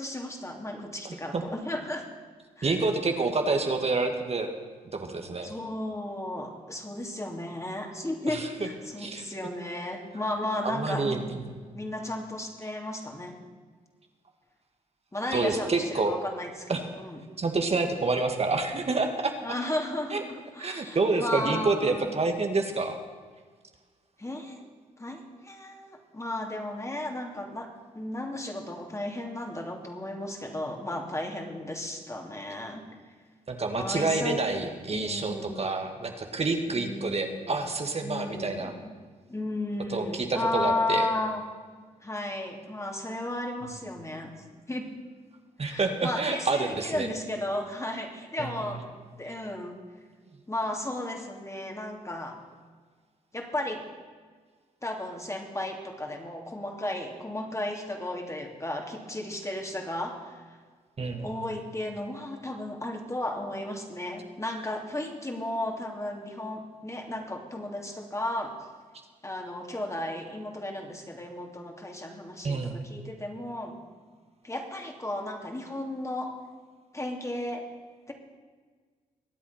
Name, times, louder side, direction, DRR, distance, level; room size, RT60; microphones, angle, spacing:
voice 1, 0.0-2.1 2.6-2.8 5.4-11.3 11.7-13.4 15.1-17.2 19.4-22.1 24.2-24.6 25.0-32.9 33.7-34.4 34.9-35.9 36.7-37.6 38.0-38.9 39.3-41.4 42.0-44.3 44.7-44.9 45.6-48.9 49.2-49.8 50.5-52.4 53.3-53.8 54.8-60.4 61.2-68.5 69.2-73.8 74.4-76.3 76.9-77.6 78.1-78.2, left 1 dB, 20° left, 2 dB, 3.0 m, -34 dB
voice 2, 1.0-1.4 2.6-4.5 4.9-5.5 8.3-8.5 9.0-9.2 10.6-11.6 15.3-16.2 16.7-16.8 17.4-19.3 20.1-20.2 20.6-23.0 33.5-38.7 39.9-41.1 45.6-47.1 48.4-48.5 61.0-61.3 72.4-72.8, right 3 dB, 40° right, 4 dB, 1.9 m, -28 dB
22.5 x 8.3 x 5.9 m, 1.5 s
supercardioid pair, 50°, 16 cm